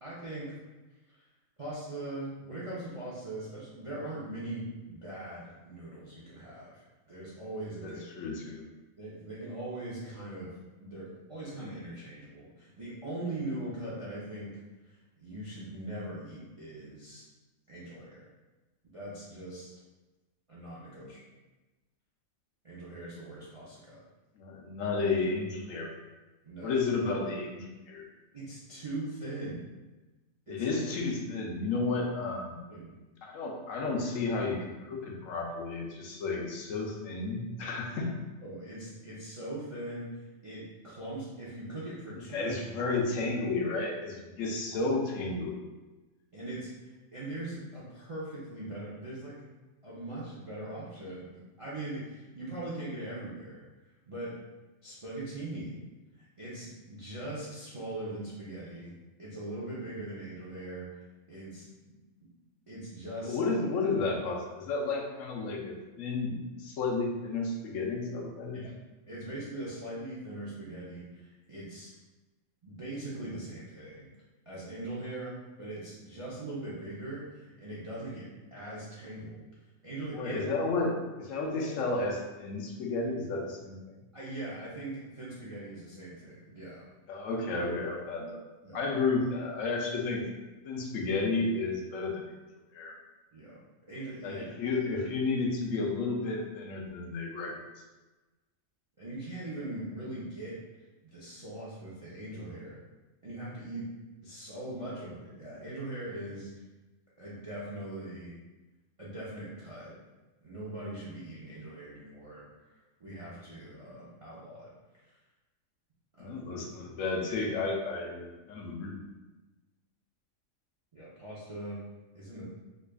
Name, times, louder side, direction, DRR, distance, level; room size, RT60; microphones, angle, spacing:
voice 1, 0.0-0.6 1.6-8.0 9.0-14.5 14.9-17.2 17.7-18.3 18.8-19.7 20.5-21.2 22.6-24.0 26.4-26.8 28.3-29.7 30.5-30.6 32.7-33.0 38.4-40.1 40.4-42.4 42.8-42.9 44.7-44.8 46.3-49.4 49.8-53.7 54.1-54.4 54.8-55.8 56.2-58.9 59.2-61.0 61.3-61.9 62.7-63.4 68.5-68.7 69.1-71.9 72.6-74.1 74.5-79.4 79.8-80.4 84.1-86.9 88.6-88.8 93.3-93.6 93.9-94.4 99.0-100.6 101.0-102.8 103.2-103.9 104.2-106.6 107.2-108.4 109.0-109.9 110.4-114.7 116.2-116.3 120.9-121.8 122.1-122.4, right 1 dB, 40° right, -8 dB, 0.5 m, -41 dB
voice 2, 7.8-8.7 24.4-26.1 26.6-28.1 30.5-32.6 33.2-38.1 42.3-45.6 63.2-68.6 80.1-84.0 87.1-88.4 88.7-90.2 90.6-92.2 92.7-92.9 94.2-97.5 116.2-119.0, left 3 dB, 75° left, 0 dB, 1.0 m, -32 dB
5.1 x 2.4 x 2.2 m, 1.1 s
omnidirectional pair, 1.4 m